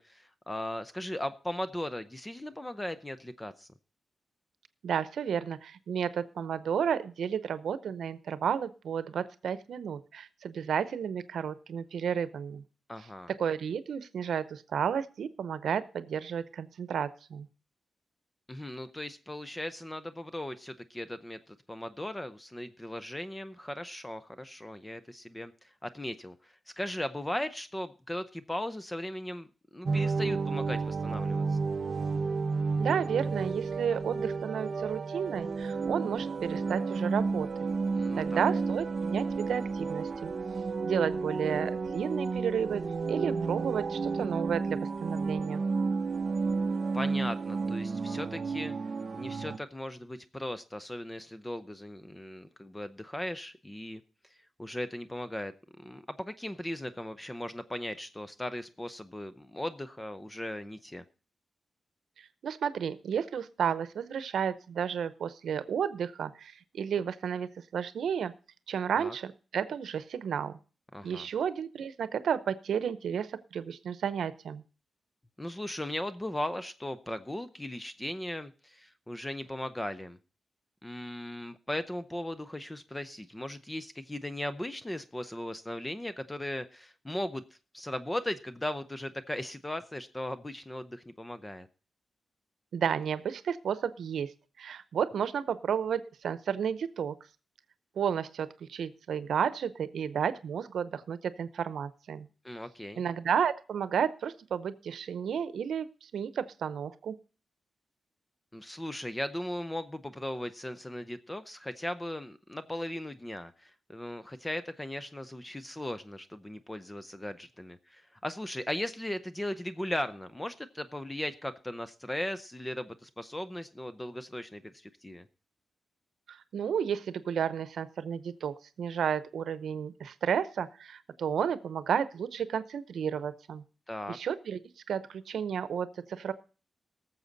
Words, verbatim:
А, скажи, а помодоро действительно помогает не отвлекаться? Да, все верно. Метод помодоро делит работу на интервалы по двадцать пять минут с обязательными короткими перерывами. Ага. Такой ритм снижает усталость и помогает поддерживать концентрацию. Мгм. Ну, то есть, получается, надо попробовать все-таки этот метод помодоро, установить приложение. Хорошо, хорошо, я это себе отметил. Скажи, а бывает, что короткие паузы со временем, ну, перестают помогать восстанавливаться? Да, верно, если отдых становится рутиной, он может перестать уже работать. М, да. Тогда стоит менять виды активности, делать более длинные перерывы или пробовать что-то новое для восстановления. Понятно. То есть все-таки не все так может быть просто, особенно если долго зан- м, как бы отдыхаешь и уже это не помогает. М, А по каким признакам вообще можно понять, что старые способы отдыха уже не те? Но смотри, если усталость возвращается даже после отдыха или восстановиться сложнее, чем Так, раньше, это уже сигнал. ага. Еще один признак– это потеря интереса к привычным занятиям. Ну слушай, у меня вот бывало, что прогулки или чтение уже не помогали. М, По этому поводу хочу спросить, может есть какие-то необычные способы восстановления, которые могут сработать, когда вот уже такая ситуация, что обычный отдых не помогает? Да, необычный способ есть. Вот можно попробовать сенсорный детокс, полностью отключить свои гаджеты и дать мозгу отдохнуть от информации. М, Окей. Иногда это помогает просто побыть в тишине или сменить обстановку. М, Слушай, я думаю, мог бы попробовать сенсорный детокс хотя бы на половину дня. Э, Хотя это, конечно, звучит сложно, чтобы не пользоваться гаджетами. А слушай, а если это делать регулярно, может это повлиять как-то на стресс или работоспособность, ну, вот в долгосрочной перспективе? Ну, если регулярный сенсорный детокс снижает уровень стресса, то он и помогает лучше концентрироваться. Так. Еще периодическое отключение от цифровых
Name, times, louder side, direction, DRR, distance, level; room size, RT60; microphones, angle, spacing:
voice 1, 0.0-3.7 12.9-13.3 18.5-29.5 29.7-31.6 37.9-38.5 46.9-48.7 49.1-61.0 69.0-69.1 70.9-71.3 75.4-80.2 80.8-87.4 87.7-91.7 102.4-103.0 108.5-125.3 133.9-134.2, left 1 dB, 10° left, 12 dB, 0.5 m, -38 dB
voice 2, 4.8-12.6 13.4-17.5 32.8-37.5 38.2-40.3 40.8-42.8 43.1-45.6 62.2-68.3 68.7-70.6 71.0-74.6 92.7-94.3 94.6-97.2 98.0-102.3 103.0-107.2 126.3-133.6 134.1-134.6 134.9-136.3, right 8 dB, 85° right, 14 dB, 0.7 m, -32 dB
sound 1, 29.8-49.6, right 4 dB, 40° right, 0.6 m, -31 dB
18.5 x 7.2 x 4.0 m, 0.36 s
wide cardioid pair, 160°, 0 cm